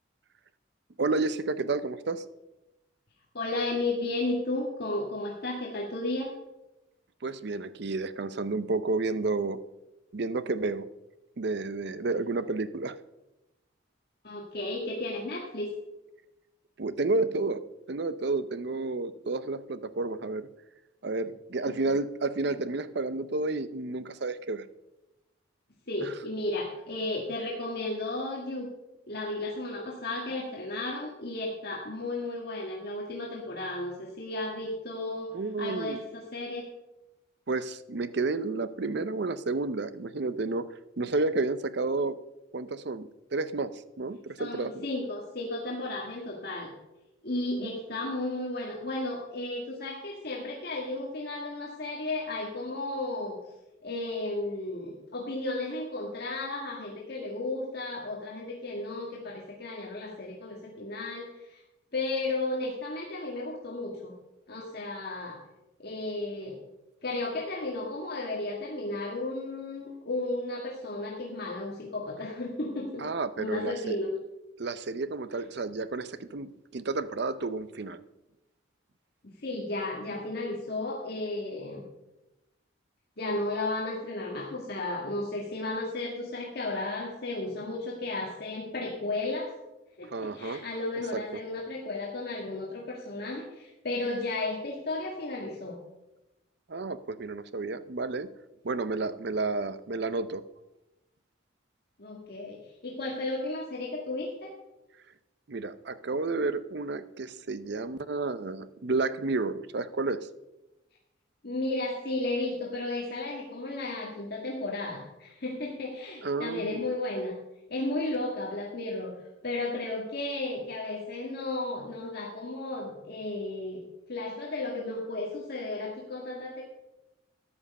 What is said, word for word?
Hola Jessica, ¿qué tal? ¿Cómo estás? Hola, Emi, bien, ¿y tú? ¿Cómo, cómo estás? ¿Qué tal tu día? Pues bien, aquí descansando un poco viendo, viendo qué veo de, de- de alguna película. Ok, ¿qué tienes? Netflix. Pues tengo de todo, tengo de todo, tengo todas las plataformas, a ver, a ver, que al final, al final terminas pagando todo y nunca sabes qué ver. Sí, y mira, eh, te recomiendo You. La vi la semana pasada que la estrenaron y está muy, muy buena. Es la última temporada. No sé si has visto algo de Mm. esa serie. Pues me quedé en la primera o en la segunda, imagínate, no, no sabía que habían sacado, ¿cuántas son? Tres más, ¿no? Tres Son temporadas más. cinco, cinco temporadas en total. Y está muy, muy buena. Bueno, eh, tú sabes que siempre que hay un final de una serie hay como em, opiniones encontradas, a gente que le gusta, otra gente que no, que parece que dañaron la serie con ese final. Pero honestamente a mí me gustó mucho. O sea, eh, creo que terminó como debería terminar un, una persona que es mala, un psicópata, Ah, un pero la, se- asesino. la serie como tal, o sea, ya con esta quinta, quinta temporada tuvo un final. Sí, ya, ya finalizó. Eh, ya no la van a estrenar más. O sea, no sé si van a hacer, tú sabes que ahora se usa mucho que hacen precuelas. Ajá, A lo mejor exacto. hacen una precuela con algún otro personaje, pero ya esta historia finalizó. Ah, pues mira, no sabía. Vale. Bueno, me la, me la, me la anoto. Ok. ¿Y cuál fue la última serie que tuviste? Mira, acabo de ver una que se llama Black Mirror. ¿Sabes cuál es? Mira, sí, la he visto, pero esa la dejé como en la quinta temporada. También es muy Ah, buena. Es muy loca Black Mirror, pero creo que, que a veces no, nos da como eh, flashback de lo que nos puede suceder aquí con tanta tecnología.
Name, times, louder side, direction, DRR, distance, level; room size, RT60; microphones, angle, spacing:
voice 1, 1.0-2.2 7.2-9.6 10.1-10.9 11.4-13.0 16.8-17.6 17.9-20.5 21.0-24.7 26.0-26.1 35.3-36.0 37.5-42.2 42.5-44.8 47.6-47.7 73.0-74.0 74.6-78.0 90.1-90.6 91.1-91.4 96.7-98.3 98.6-100.4 105.5-110.2 116.2-116.9, right 3 dB, 55° right, 14 dB, 0.6 m, -31 dB
voice 2, 3.3-6.3 14.2-15.7 21.7-21.8 25.9-28.7 29.1-36.6 44.4-46.7 47.2-53.4 53.8-61.6 61.9-64.1 64.5-65.4 65.8-66.6 67.0-73.1 73.4-74.1 79.4-81.8 83.2-89.5 90.0-95.8 102.0-104.5 111.4-117.4 117.7-119.1 119.4-123.8 124.1-126.6, left 2 dB, 50° left, -3 dB, 1.8 m, -34 dB
13.5 x 9.7 x 5.4 m, 0.98 s
head